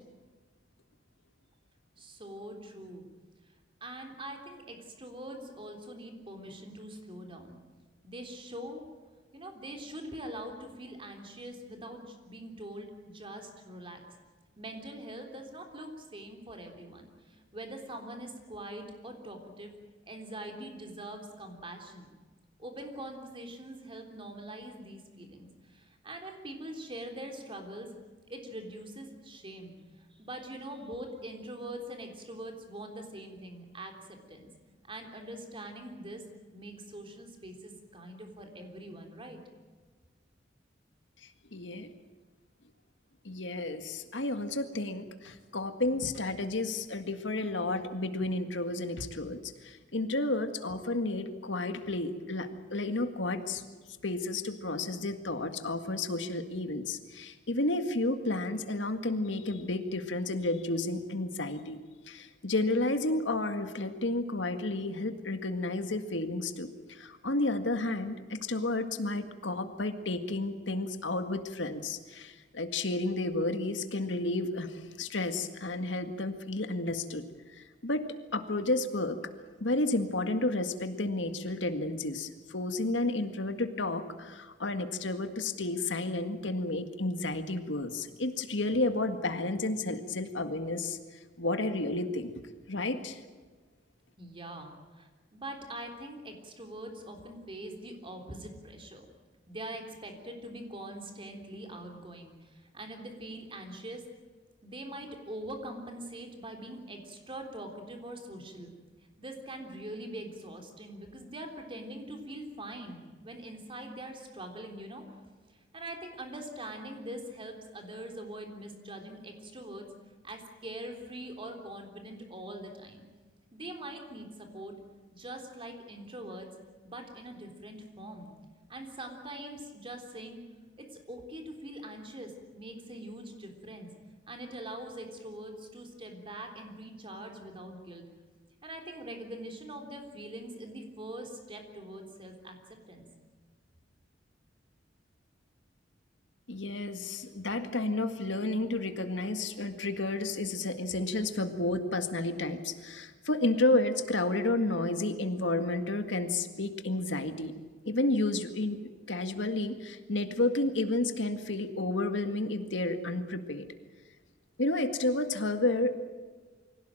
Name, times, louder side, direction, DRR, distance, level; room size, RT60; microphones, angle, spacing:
voice 1, 2.0-3.1 3.8-7.6 8.0-8.8 9.3-14.0 14.6-19.7 20.1-22.1 22.6-27.9 28.3-34.5 34.8-36.2 36.5-39.4 94.2-99.1 99.5-104.1 104.6-108.7 109.2-115.0 115.7-119.9 120.2-123.0 123.5-124.7 125.1-126.5 126.8-128.3 128.7-130.4 130.8-133.9 134.3-138.0 138.6-143.1, right 1 dB, 30° right, 4 dB, 3.6 m, -43 dB
voice 2, 41.5-41.9 43.3-49.4 49.6-53.6 54.0-61.8 62.1-77.2 77.5-78.1 78.3-79.2 79.6-91.0 91.4-92.3 92.7-93.2 146.5-157.5 157.9-158.8 159.1-163.7 164.6-166.0, left 2 dB, 85° left, 8 dB, 1.9 m, -31 dB
24.5 x 17.0 x 9.1 m, 1.4 s
head